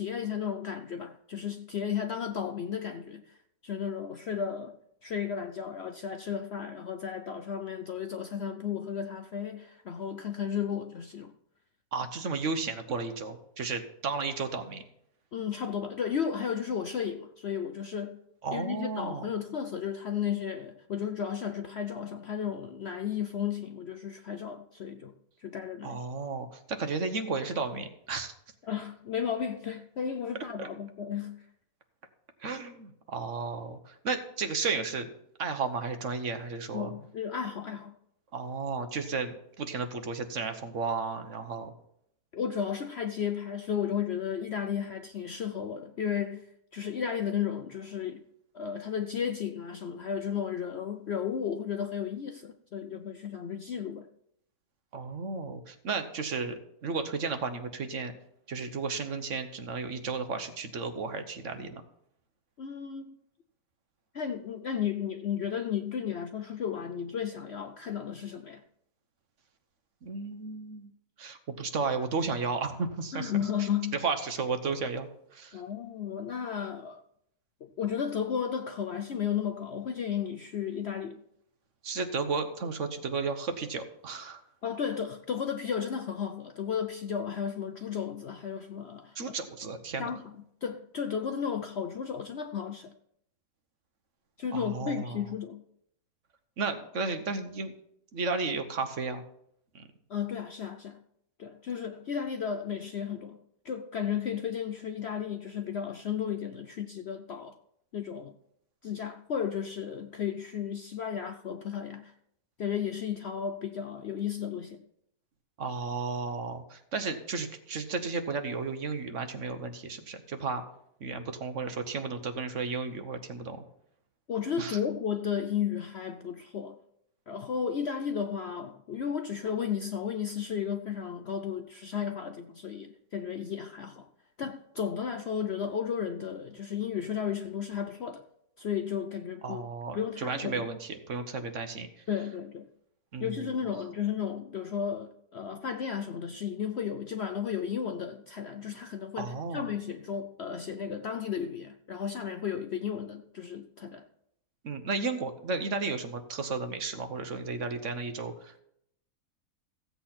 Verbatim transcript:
体验一下那种感觉吧，就是体验一下当个岛民的感觉，就是那种睡的睡一个懒觉，然后起来吃个饭，然后在岛上面走一走、散散步、喝个咖啡，然后看看日落，就是这种。啊，就这么悠闲的过了一周，就是当了一周岛民。嗯，差不多吧。对，因为还有就是我摄影嘛，所以我就是因为那些岛很有哦，特色，就是它的那些，我就是主要是想去拍照，想拍那种南艺风情，我就是去拍照的，所以就就待在那里。哦，但感觉在英国也是岛民。啊，没毛病。对，在英国是大岛嘛。对。哦，那这个摄影是爱好吗？还是专业？还是说，哦，这个爱好爱好。哦，就是在不停的捕捉一些自然风光，然后，我主要是拍街拍，所以我就会觉得意大利还挺适合我的，因为就是意大利的那种，就是呃，它的街景啊什么的，还有这种人人物，我会觉得很有意思，所以就会去想去记录吧。哦，那就是如果推荐的话，你会推荐就是如果申根签只能有一周的话，是去德国还是去意大利呢？嗯，那你那你你你觉得你对你来说出去玩，你最想要看到的是什么呀？嗯，我不知道哎，我都想要。实话实说，我都想要。哦，那我觉得德国的可玩性没有那么高，我会建议你去意大利。是在德国，他们说去德国要喝啤酒。哦，对，德德国的啤酒真的很好喝，德国的啤酒还有什么猪肘子，还有什么猪肘子，天呐！香肠，对，就德国的那种烤猪肘真的很好吃，就是那种脆皮猪哦，肘。那但是但是英意大利也有咖啡啊。嗯，嗯，对啊，是啊，是啊，对，就是意大利的美食也很多，就感觉可以推荐去意大利，就是比较深度一点的，去几个岛那种自驾，或者就是可以去西班牙和葡萄牙，感觉也是一条比较有意思的路线。哦，但是就是就是在这些国家旅游用英语完全没有问题，是不是？就怕语言不通，或者说听不懂德国人说的英语，或者听不懂。我觉得德国的英语还不错，然后意大利的话，因为我只去了威尼斯嘛，威尼斯是一个非常高度就是商业化的地方，所以感觉也还好。但总的来说，我觉得欧洲人的就是英语受教育程度是还不错的，所以就感觉不不哦，用就完全没有太过于。问题，不用特别担心。对对对，尤其是那嗯，种就是那种比如说呃饭店啊什么的，是一定会有，基本上都会有英文的菜单，就是它可能会上面哦，写中呃写那个当地的语言，然后下面会有一个英文的，就是菜单。嗯，那英国那意大利有什么特色的美食吗？或者说你在意大利待了一周，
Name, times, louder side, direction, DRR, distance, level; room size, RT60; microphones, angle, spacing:
voice 1, 0.0-3.4 3.6-4.8 5.0-11.3 15.3-18.2 18.5-25.1 25.4-26.0 28.7-31.4 36.7-37.9 42.3-46.5 46.7-48.2 48.5-54.1 62.6-63.1 64.1-68.6 73.1-73.9 75.5-77.0 77.6-81.2 84.6-89.3 90.0-90.3 90.6-92.9 94.4-95.6 100.1-101.0 101.4-103.4 103.6-107.5 107.9-108.3 108.8-112.1 112.6-114.8 124.3-126.8 127.3-134.1 134.4-138.2 138.6-139.6 139.9-140.7 142.1-142.7 143.2-154.0, left 8 dB, 60° left, 7 dB, 0.7 m, -34 dB
voice 2, 11.9-14.8 18.4-19.2 25.8-28.3 30.6-30.7 32.4-35.1 35.4-36.9 38.3-41.7 54.9-58.1 58.5-61.8 70.0-70.9 71.2-73.3 73.6-73.7 74.0-75.6 81.8-84.4 89.1-90.1 94.5-95.3 96.6-97.7 98.1-99.2 99.7-99.8 115.6-120.6 121.0-123.6 124.6-124.8 139.4-141.9 143.1-143.6 149.2-149.7 154.6-158.6, right 4 dB, 55° right, 8 dB, 1.2 m, -33 dB
15.0 x 8.1 x 4.3 m, 0.73 s
omnidirectional pair, 1.7 m